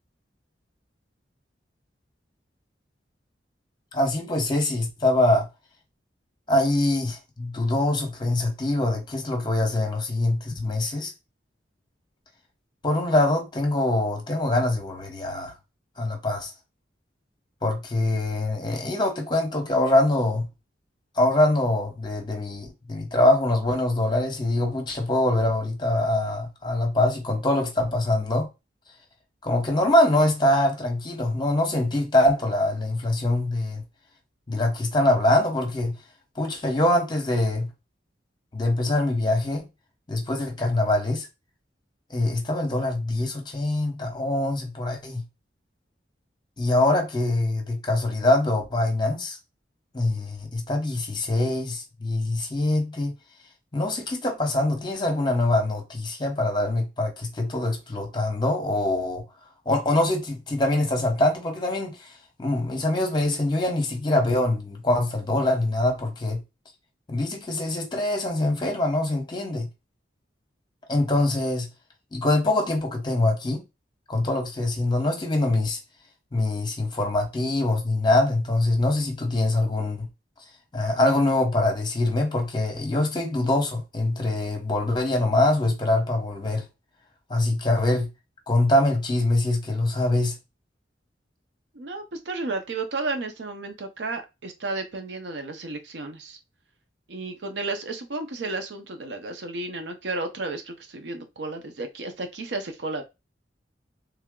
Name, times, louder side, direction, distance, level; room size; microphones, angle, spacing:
voice 1, 3.9-5.5 6.5-11.1 12.8-15.5 16.0-16.5 17.6-20.5 21.2-28.5 29.4-33.8 34.5-35.9 36.4-37.7 38.5-39.7 40.1-41.3 42.1-45.2 46.6-49.4 49.9-53.1 53.7-59.2 59.6-62.1 62.4-66.4 67.1-69.7 70.9-71.7 72.1-73.6 74.1-75.8 76.3-80.1 80.7-86.6 87.3-88.1 88.5-90.3, left 1 dB, 25° left, 1.0 m, -24 dB
voice 2, 91.7-96.4 97.1-103.0, right 3 dB, 70° right, 0.6 m, -33 dB
3.3 x 2.3 x 3.7 m
head